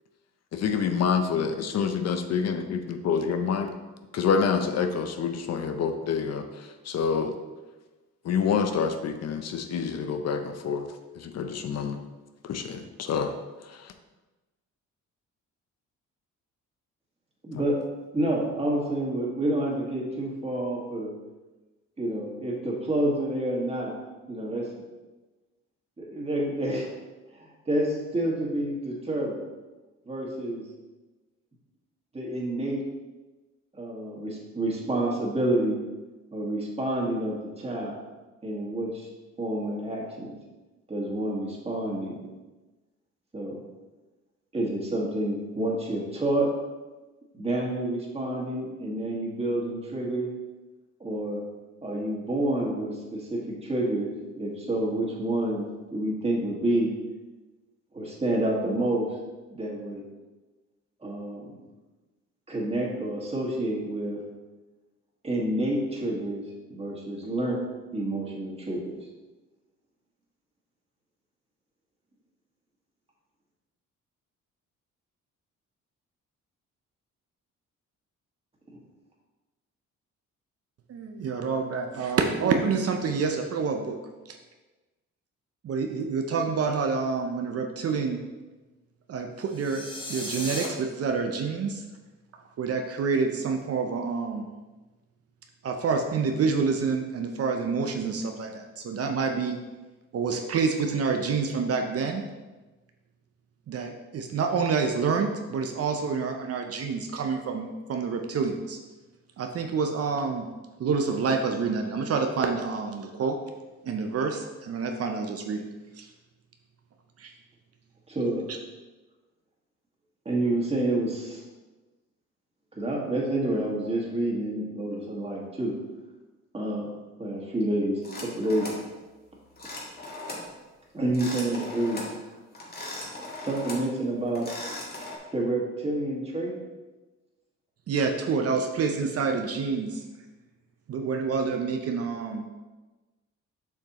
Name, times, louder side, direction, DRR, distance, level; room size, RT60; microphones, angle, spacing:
voice 1, 0.5-3.7 4.1-7.4 8.2-12.0 12.4-13.3 13.6-13.9 17.5-17.6, left 6 dB, 55° left, 7 dB, 0.6 m, -27 dB
voice 2, 17.4-17.8 18.1-21.1 22.0-23.9 24.3-24.7 26.0-26.9 27.3-29.4 30.1-30.6 32.1-32.8 33.7-35.8 36.3-38.0 38.4-39.1 39.4-40.4 40.9-42.3 43.3-43.6 44.5-46.5 47.3-50.3 51.0-51.4 51.8-56.9 57.9-59.1 59.5-60.0 61.0-61.6 62.5-64.2 65.2-66.4 66.7-67.6 67.9-68.9 118.1-118.4 120.3-121.4 122.7-125.7 126.5-126.9 127.2-128.7 130.9-132.1 133.4-134.5 135.3-136.6, right 1 dB, 20° right, -3 dB, 1.9 m, -28 dB
voice 3, 80.9-84.0 84.3-84.4 85.6-88.2 89.1-91.8 92.6-94.5 95.6-99.6 100.1-102.2 103.7-108.8 109.4-110.5 110.8-113.4 113.8-115.6 116.0-116.1 117.2-117.3 118.5-118.6 137.9-140.0 140.9-142.4, right 5 dB, 50° right, 4 dB, 0.7 m, -28 dB
sound 1, 89.5-90.7, left 1 dB, 15° left, 1.4 m, -36 dB
rotary phone, 128.0-128.9 129.6-130.5 131.0-132.1 132.5-133.9 134.3-135.2, left 2 dB, 30° left, 1.8 m, -38 dB
7.1 x 5.7 x 3.0 m, 1.2 s
cardioid pair, 90°, 30 cm